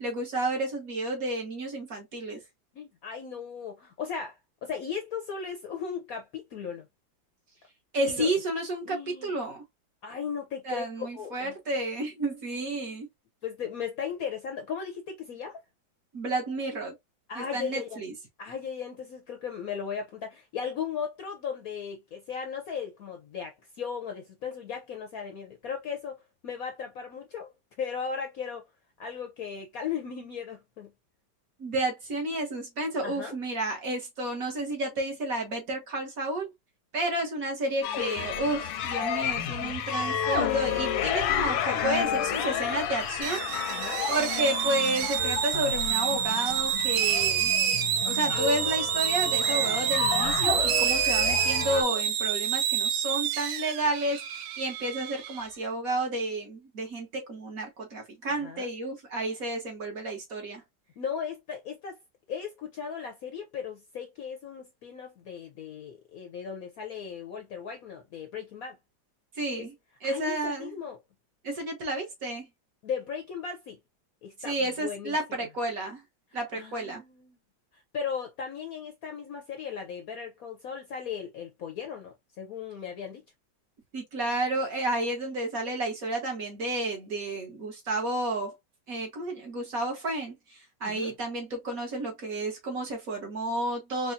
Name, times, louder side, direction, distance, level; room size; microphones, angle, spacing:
voice 1, 0.0-2.4 7.9-9.6 10.6-13.1 16.1-17.0 17.3-18.1 31.6-36.5 36.9-43.5 44.1-47.6 48.0-60.6 69.3-69.7 70.0-70.7 71.4-72.5 74.4-76.0 76.3-77.0 83.9-88.5 88.9-94.1, right 2 dB, 50° right, 1.6 m, -31 dB
voice 2, 2.7-6.9 8.0-8.3 8.9-9.3 10.0-11.5 12.7-12.8 13.4-15.6 17.3-18.0 18.4-27.5 27.8-28.7 29.0-30.9 33.0-33.3 43.7-44.0 58.3-58.7 61.0-62.0 62.3-68.8 69.6-69.7 70.0-71.0 72.8-73.8 74.2-75.2 76.6-77.4 77.7-83.2 90.8-91.1, left 7 dB, 65° left, 0.9 m, -37 dB
sound 1, 37.8-51.8, left 9 dB, 85° left, 1.5 m, -31 dB
sound 2, 43.2-55.5, right 9 dB, 75° right, 1.3 m, -28 dB
4.8 x 2.3 x 2.6 m
omnidirectional pair, 2.1 m